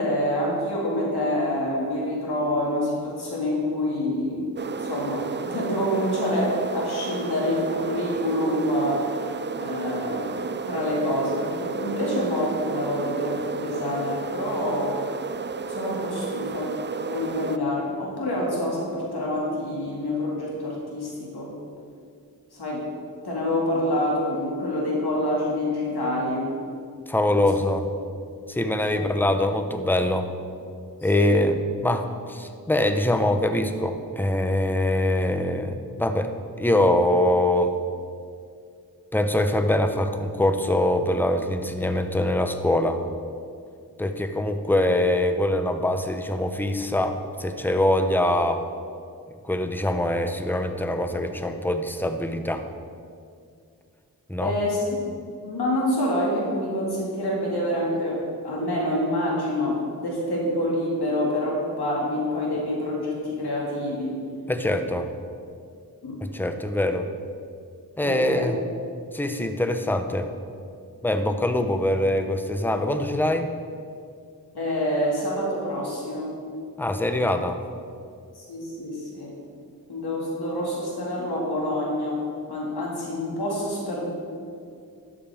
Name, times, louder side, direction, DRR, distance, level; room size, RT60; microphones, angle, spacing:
voice 1, 0.0-4.5 4.8-15.0 15.7-16.7 17.1-21.5 22.5-22.8 23.2-26.4 27.3-27.5 28.9-29.0 31.2-31.4 54.4-54.8 55.4-58.2 58.4-64.1 66.0-66.2 68.0-68.4 74.5-76.3 78.4-79.3 79.9-82.2 82.5-84.1, left 1 dB, 85° left, -4 dB, 2.1 m, -27 dB
sound 1, 4.6-17.6, right 5 dB, 30° right, 0.4 m, -32 dB
voice 2, 27.1-27.8 28.5-30.3 31.0-37.8 39.1-43.0 44.0-48.6 49.4-52.6 54.3-54.5 64.5-65.1 66.2-67.1 68.0-68.6 69.1-70.3 71.0-73.5 76.8-77.6, left 1 dB, 5° left, 7 dB, 0.7 m, -23 dB
11.5 x 7.4 x 3.5 m, 2.3 s
wide cardioid pair, 60°, 38 cm